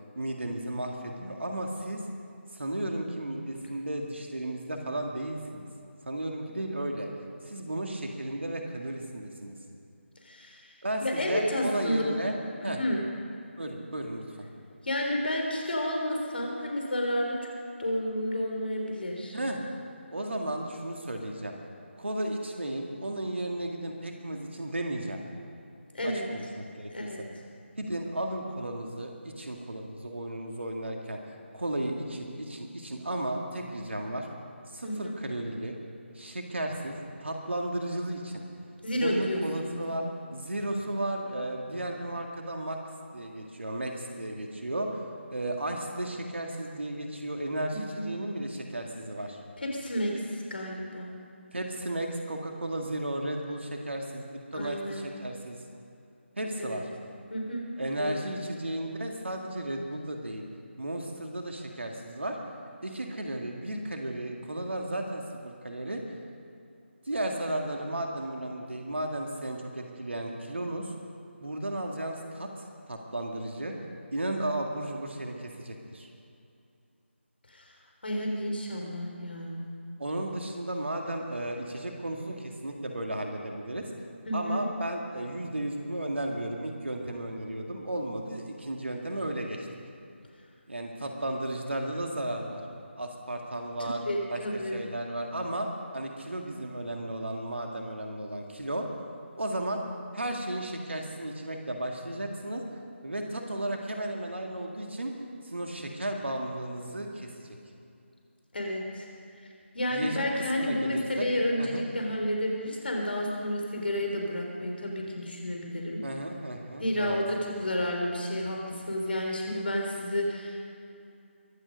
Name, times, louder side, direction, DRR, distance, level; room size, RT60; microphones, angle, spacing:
voice 1, 0.2-2.0 2.5-5.7 6.1-7.1 7.5-9.5 10.8-12.4 12.6-12.8 13.6-14.5 19.3-19.6 20.1-21.5 22.0-25.2 26.0-27.1 27.8-34.3 34.7-35.8 36.1-38.4 38.9-40.1 40.3-42.8 43.1-45.0 45.3-49.4 51.5-55.6 56.4-56.9 57.8-60.4 60.8-62.4 62.8-66.1 67.0-70.9 71.4-72.5 72.9-73.8 74.1-76.1 80.0-83.9 84.3-89.7 90.7-92.6 93.0-94.0 94.3-94.4 94.7-95.7 95.9-98.9 99.4-99.8 100.1-102.6 103.0-105.1 105.4-107.6 109.9-111.3 111.6-111.8 116.0-117.2, right 1 dB, 65° right, 2 dB, 2.0 m, -34 dB
voice 2, 10.2-10.6 11.0-12.1 12.8-13.1 14.8-17.5 17.8-19.4 25.9-26.3 26.9-27.2 34.8-34.9 38.8-39.8 47.7-48.1 49.6-51.1 54.5-55.0 56.6-56.8 57.3-57.6 58.0-58.3 77.5-77.7 78.0-79.7 84.3-84.6 93.8-94.8 108.5-109.1 109.7-116.0 116.8-120.7, left 1 dB, 50° left, 0 dB, 3.7 m, -31 dB
23.5 x 9.3 x 5.3 m, 2.6 s
figure-of-eight pair, 160°, 7 cm